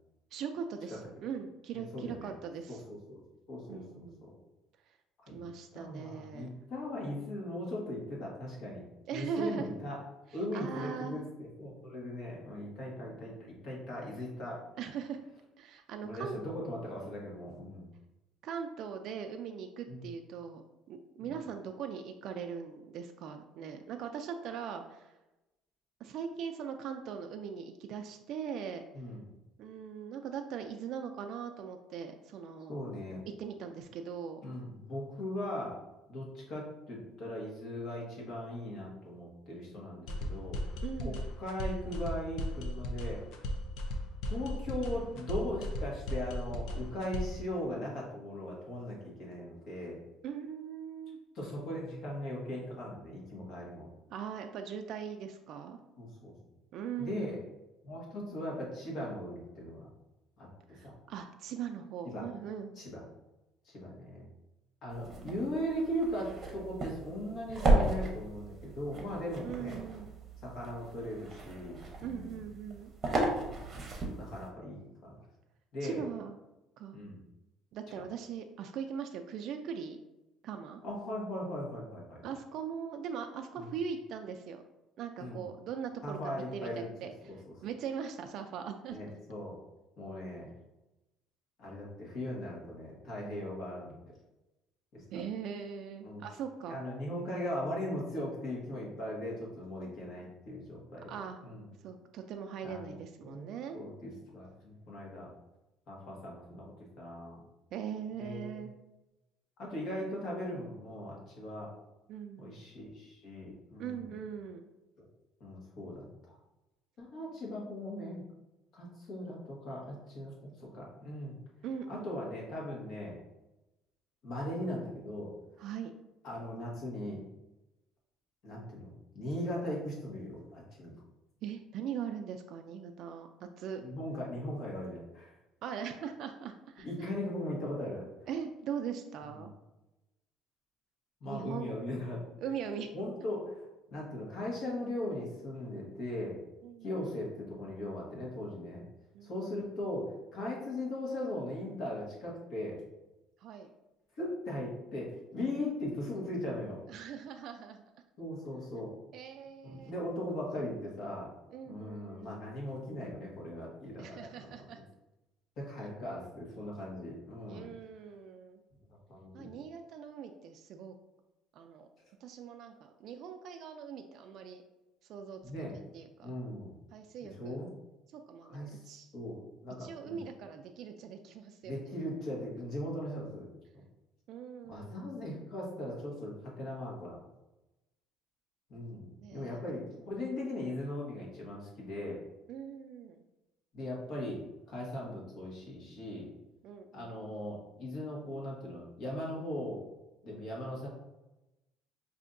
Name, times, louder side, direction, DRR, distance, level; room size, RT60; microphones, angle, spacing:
voice 1, 0.3-2.8 3.7-4.2 5.3-6.5 9.1-9.7 10.5-11.2 14.8-15.2 15.6-16.4 18.4-25.1 26.0-28.8 29.6-32.8 33.4-34.4 40.8-41.2 50.2-51.2 54.1-55.8 56.7-57.3 60.7-62.8 69.4-70.1 72.0-72.9 75.8-76.4 76.8-77.0 77.7-80.0 80.4-80.8 82.2-84.6 85.0-87.1 87.6-89.0 95.1-96.8 101.1-101.4 101.8-103.8 107.7-108.7 112.1-112.6 113.8-114.7 121.6-122.2 125.6-125.9 131.4-133.3 133.6-133.8 135.6-137.1 138.3-139.5 141.3-141.7 142.4-142.9 146.6-146.9 149.1-149.4 153.4-153.7 156.9-157.8 159.1-160.0 161.5-162.4 164.0-164.8 167.5-168.6 169.3-170.9 171.5-171.9 172.2-172.7 173.0-174.6 175.1-175.7 175.9-176.3 176.9-177.6 178.1-179.1 179.8-181.8 184.3-185.1 189.2-189.5 192.5-193.2 196.6-197.3, right 7 dB, 60° right, 5 dB, 0.3 m, -41 dB
voice 2, 1.7-2.3 2.7-3.2 3.5-4.4 5.2-5.4 5.7-8.8 9.1-10.0 10.3-14.6 16.0-17.9 19.9-20.0 21.2-21.3 28.9-29.2 32.7-33.2 34.4-35.8 36.1-40.6 41.0-43.2 44.3-50.0 51.3-53.9 56.0-56.3 57.0-57.4 57.8-59.9 60.4-61.0 62.0-62.3 62.8-63.0 63.6-64.3 64.8-69.8 70.4-72.4 73.0-73.8 74.1-75.2 75.7-76.0 76.9-77.2 80.8-82.2 83.6-83.7 85.2-85.4 86.0-87.3 88.9-89.5 90.0-90.5 91.6-94.0 94.9-95.0 96.0-96.2 96.7-101.1 101.4-101.7 102.6-102.9 103.2-103.5 103.7-105.3 105.9-107.4 108.2-108.6 109.6-111.7 112.4-114.1 115.0-115.1 115.4-116.4 117.0-118.2 118.7-121.4 121.9-123.1 124.2-125.3 126.2-127.2 128.4-128.9 129.1-130.9 133.8-135.3 136.8-138.1 139.3-139.4 141.2-142.2 142.9-143.6 143.9-146.4 146.8-148.8 149.2-152.8 154.2-156.8 158.2-158.9 159.6-161.3 161.6-164.8 165.6-167.7 169.1-169.5 175.4-175.8 176.2-176.8 177.2-177.7 178.5-178.8 179.1-180.2 181.6-183.5 183.7-183.8 184.7-187.2 188.7-192.2 193.7-194.4 194.7-196.3 196.9-199.8 200.2-200.9, left 1 dB, 55° left, -3 dB, 1.4 m, -39 dB
sound 1, 40.1-47.4, left 1 dB, 75° left, 0.5 m, -36 dB
sound 2, 64.9-74.5, right 2 dB, 30° right, 0.8 m, -34 dB
5.1 x 2.7 x 2.5 m, 0.97 s
cardioid pair, 125°, 0 cm